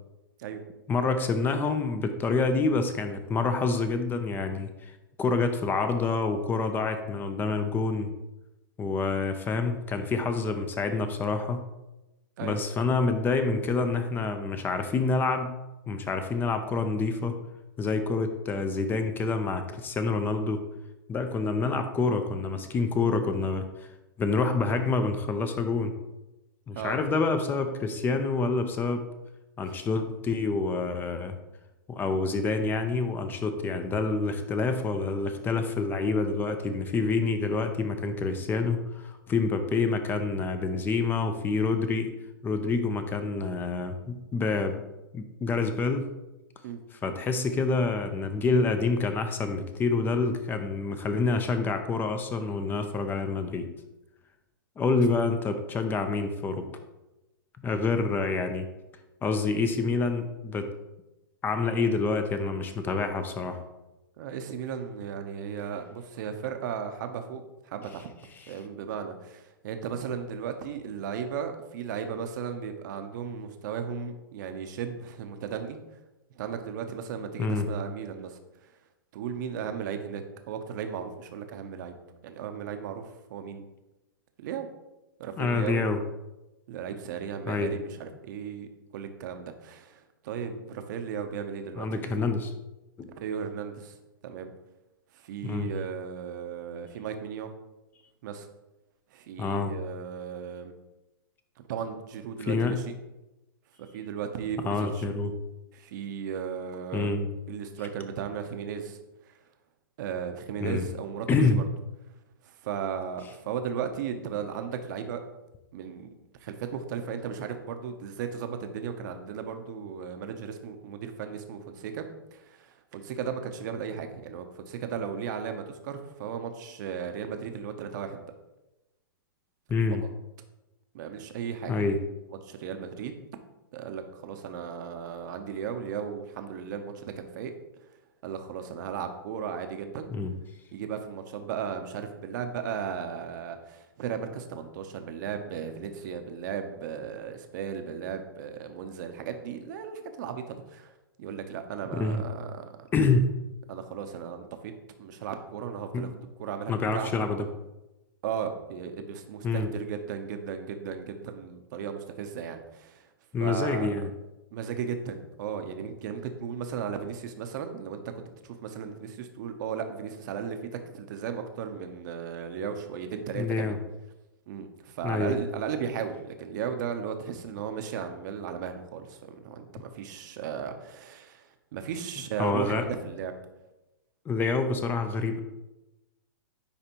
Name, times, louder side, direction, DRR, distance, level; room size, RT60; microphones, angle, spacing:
voice 1, 0.9-4.9 5.2-8.1 8.8-11.6 12.4-15.5 15.9-17.4 17.8-20.7 21.1-23.9 24.2-25.9 26.7-29.0 29.6-31.3 31.9-42.1 42.4-44.8 45.1-46.0 47.0-53.7 54.8-56.7 57.6-58.7 59.2-60.7 61.4-63.6 77.4-77.7 85.4-86.0 87.5-87.7 91.8-92.5 93.0-93.1 95.4-95.7 99.4-99.7 102.5-102.8 104.6-105.3 106.9-107.3 110.6-110.9 111.3-111.6 129.7-130.0 131.7-132.0 140.1-140.3 151.9-152.2 152.9-153.3 155.9-156.1 156.7-157.5 159.4-159.7 163.3-164.1 173.3-173.8 175.0-175.4 182.4-182.8 184.3-185.4, left 4 dB, 15° left, 8 dB, 0.6 m, -27 dB
voice 2, 64.2-68.1 68.5-75.8 76.3-78.7 79.1-82.0 82.2-83.6 84.4-84.7 85.2-85.9 86.7-92.0 93.2-93.9 94.2-94.5 95.1-97.5 98.2-98.5 99.1-100.7 101.6-102.9 103.9-105.1 105.7-107.1 107.5-109.0 109.2-109.3 110.0-111.4 112.4-115.2 115.7-116.1 116.4-122.1 122.3-128.2 130.9-131.8 132.4-133.3 133.7-137.5 138.2-140.1 140.7-150.9 151.2-152.9 153.7-154.7 155.0-157.2 158.2-163.1 163.4-163.9 164.5-168.1 168.4-173.7 174.5-183.3, right 7 dB, 55° right, 7 dB, 0.8 m, -36 dB
9.8 x 3.3 x 3.0 m, 0.99 s
hypercardioid pair, 125°, 12 cm